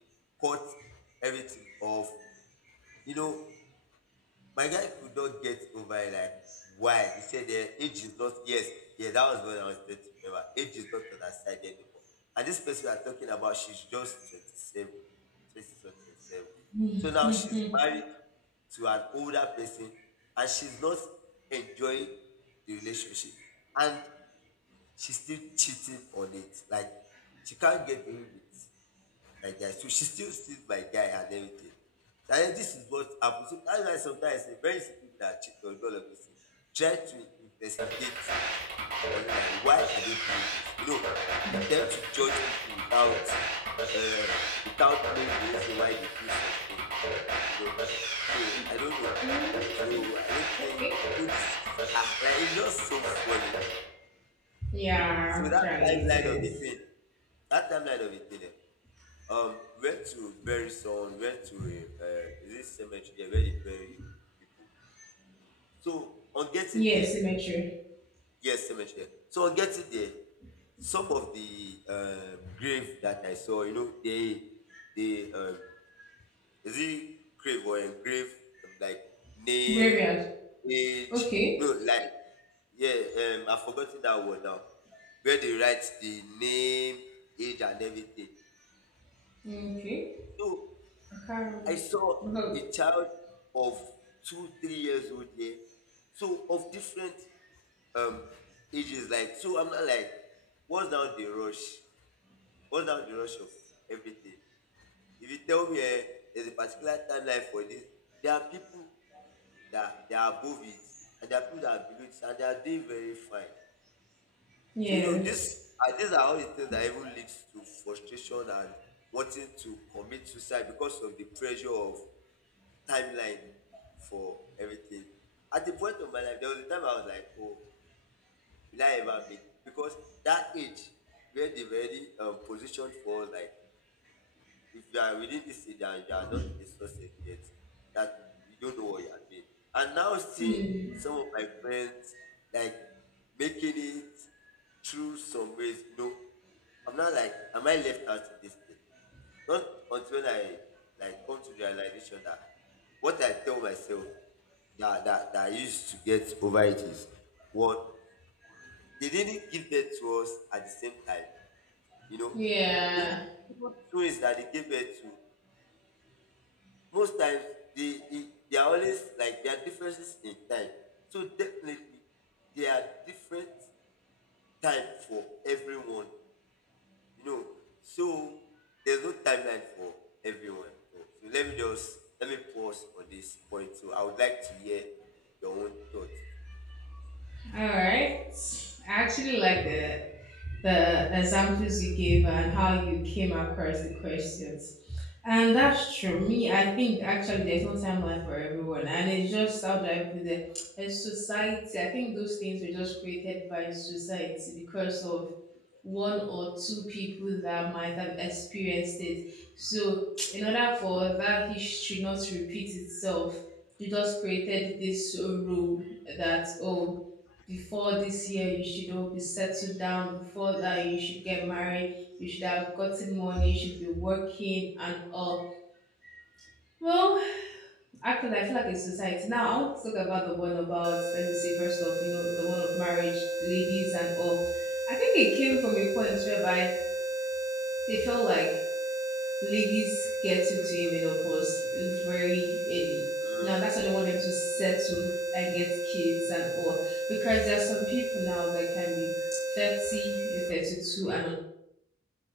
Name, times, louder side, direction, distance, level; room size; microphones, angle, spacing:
voice 1, 0.4-0.8 1.2-2.2 3.1-3.5 4.6-6.4 6.8-11.7 12.4-14.4 14.7-14.9 15.6-15.9 16.3-16.5 17.0-18.2 18.7-19.9 20.4-21.2 21.5-22.2 22.7-23.3 23.7-24.2 25.0-27.0 27.5-28.3 29.4-31.7 32.3-34.9 35.2-36.0 36.7-37.3 37.6-38.2 39.1-41.2 41.5-43.5 43.9-46.8 47.5-47.7 48.3-49.2 49.8-50.9 51.2-51.5 51.9-53.6 55.4-56.8 57.5-58.5 59.3-64.0 65.8-67.1 68.4-70.2 70.8-74.6 75.0-75.7 76.6-77.2 77.4-78.5 78.8-79.1 79.4-80.0 80.6-81.3 81.6-82.3 82.8-84.6 85.2-88.3 90.4-90.7 91.7-93.9 94.2-95.6 96.2-97.2 97.9-98.4 98.7-100.3 100.7-101.8 102.7-103.5 103.9-104.4 105.2-107.8 108.2-108.9 109.7-110.8 111.2-113.5 114.9-115.5 115.8-118.8 119.1-122.1 122.9-123.4 124.1-125.0 125.5-127.6 128.7-129.4 129.8-130.0 130.2-130.9 131.3-133.5 134.7-136.5 136.8-137.4 137.9-138.2 138.6-139.4 139.7-140.7 141.0-142.2 142.5-142.9 143.4-144.1 144.8-146.2 146.9-148.5 149.5-150.6 151.0-152.5 153.0-154.2 154.8-157.2 157.5-157.9 159.0-161.3 162.1-162.4 163.0-163.2 163.6-165.2 166.9-172.0 172.6-173.5 174.6-176.1 177.2-177.5 177.9-178.4 178.9-180.0 180.2-181.9 182.2-184.9 185.4-186.1 193.4-193.6 210.3-210.4 235.5-235.6 243.2-243.7 244.3-244.4, left 5 dB, 80° left, 0.6 m, -32 dB
voice 2, 16.7-17.7 22.9-23.0 41.4-41.6 48.5-48.7 49.2-49.9 50.6-50.9 53.1-53.2 54.7-56.4 64.0-64.1 66.7-67.7 74.7-74.8 79.7-80.2 81.1-81.5 89.4-90.0 91.1-91.7 92.2-92.5 109.1-109.2 114.7-115.3 136.3-136.4 140.4-141.0 142.2-142.3 149.3-149.4 151.1-151.2 158.6-159.0 162.3-163.2 187.3-194.6 194.9-200.4 200.8-205.2 205.8-213.4 213.8-216.9 217.5-221.9 222.2-225.4 226.0-226.4 226.8-227.7 228.0-236.8 237.9-238.5 239.4-243.0 243.4-249.1 249.5-251.3, equal, ahead, 3.4 m, -30 dB
sound 1, 37.8-53.8, right 2 dB, 45° right, 4.7 m, -32 dB
sound 2, 185.6-189.5 189.9-194.4, equal, 30° left, 3.6 m, -39 dB
sound 3, 230.8-250.6, right 2 dB, 15° right, 0.6 m, -32 dB
12.0 x 11.0 x 3.2 m
head